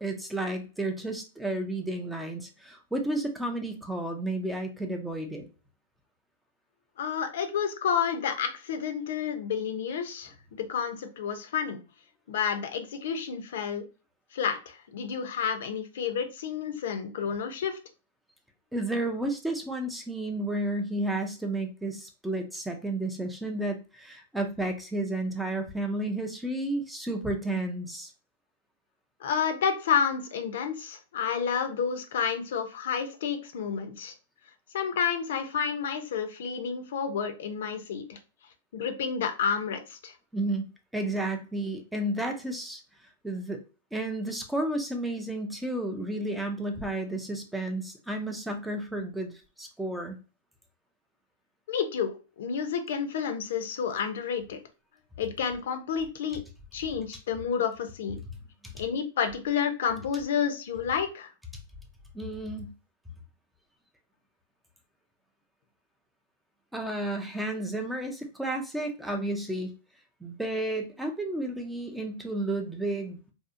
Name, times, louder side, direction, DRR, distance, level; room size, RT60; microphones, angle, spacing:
voice 1, 0.0-5.5 18.7-28.1 40.3-40.7 40.9-42.8 43.2-43.6 43.9-50.2 58.6-58.7 62.1-62.7 66.7-69.7 70.2-73.2, right 1 dB, 5° right, 3 dB, 0.3 m, -32 dB
voice 2, 7.0-11.8 12.3-13.8 14.3-17.8 29.2-34.1 34.7-38.2 38.7-40.1 51.7-54.6 55.2-56.4 56.7-58.2 58.8-61.3, left 7 dB, 70° left, 7 dB, 0.5 m, -30 dB
2.6 x 2.0 x 2.4 m, 0.33 s
supercardioid pair, 150°, 0 cm